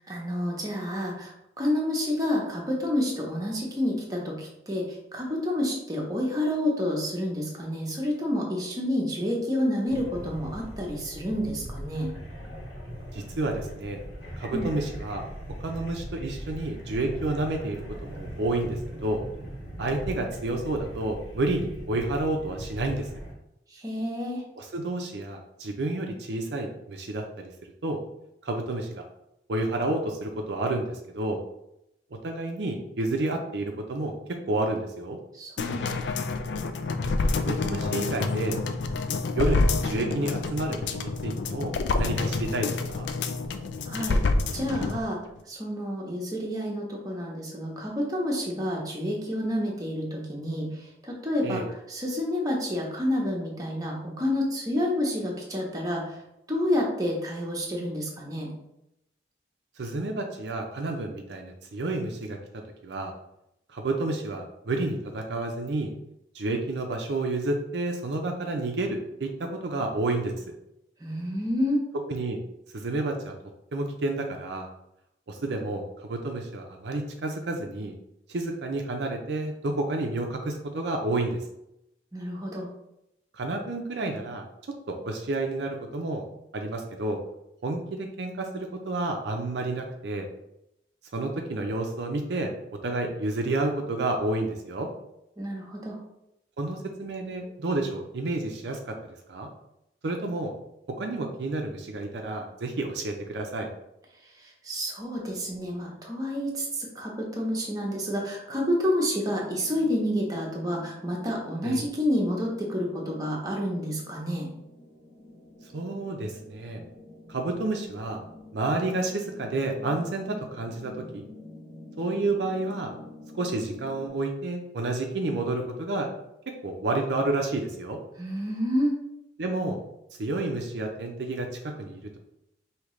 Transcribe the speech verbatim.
あの、じゃあ、他の虫がカブトムシと同じ木に来た時って、カブトムシって追い払おうとするんですかね？それとも一緒に樹液を舐めることもあったりするんですかね？実はですね、カブトムうん。シは他の虫と一緒に樹液を舐めていることも多いんですけど、相手が強そうだと無理に追い払おうとはしないんです。へえ。オス同士や自分より小さい虫だったりすると、カブトムシが追い払おうとすることはあるんですけど、お互いに譲り合っていることも結構あるんですよ。そうなんだ。カブトムシ以外で夜に樹液に集まる虫についても何か知りたいですか？はい。じゃあ、その譲り合いのとこなんですが、カブトムシが樹液を舐めている時に、例えばええ。スズメバチやカナブンみたいな他の強い虫が来ちゃったら、どうやって対応してるんですかね？スズメバチやカナブンみたいな強い虫が来たときは、カブトムシは無理に戦わずに、樹液の場所を譲ってその場から逃げるっていったことが多いんです。うーん。特にスズメバチはとっても危険だから、オスでもカブトムシはあまり近づかずに、静かに離れてどこかに身を隠すことが多いんです。なるほど。カナブンくらいならちょっと押し合いになることもありますけど、本気で喧嘩することはあんまりなくて、その時の様子を見て、お互い譲り合うことが多いんですよ。なるほど。この説明でどうでしょう？イメージしやすかったですか？それとも、他にも気になる虫がいたら、ぜひ教えてください。そうですね。まあ、とは言いつつカブトムシなんですが、カブトムシが急いで逃げた後は、また同うん。じ木に戻ってくることがあるんですかね？そうですね。カブトムシは、周りが静かで安全だと感じた時、そういう場合は、少し時間を置いて同じ木に戻ることが結構割とあるらしいですよ。うーん。でも、強い虫や天敵が近くにいると。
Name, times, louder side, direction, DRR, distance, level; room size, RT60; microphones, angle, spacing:
voice 1, 0.0-12.1 14.5-14.7 23.7-24.4 35.3-36.2 43.9-44.2 44.5-45.2 45.5-51.6 51.9-56.2 56.5-58.5 71.0-71.9 82.1-82.7 95.4-96.0 104.4-114.5 128.2-129.0, left 1 dB, 20° right, -2 dB, 0.8 m, -29 dB
Scuba Tanks - Breathing dive, 9.9-23.3, equal, 60° left, 1.6 m, -40 dB
voice 2, 13.1-14.0 14.4-15.2 15.6-19.2 19.8-23.1 24.6-27.5 27.8-28.0 28.4-29.0 29.5-31.4 32.2-34.1 34.5-35.2 37.3-38.6 39.4-41.7 42.0-43.1 51.4-51.7 59.8-63.1 63.7-65.9 66.3-70.5 72.1-72.4 72.7-73.3 73.7-74.7 75.3-77.9 78.3-81.4 83.3-84.5 84.9-86.2 86.5-87.2 87.6-90.3 91.1-92.5 92.8-94.9 96.6-99.0 99.3-99.5 100.0-100.5 100.9-103.7 111.6-111.8 115.7-116.8 117.3-118.2 118.5-121.2 122.0-122.9 123.3-126.1 126.6-128.0 129.4-129.8 130.2-132.0, right 2 dB, 70° right, 2 dB, 0.5 m, -30 dB
sound 1, 35.6-45.0 45.4-45.5, left 3 dB, 75° left, 0.4 m, -28 dB
sound 2, 109.2-124.1, left 2 dB, 10° left, 1.1 m, -48 dB
5.0 x 2.8 x 3.1 m, 0.84 s
head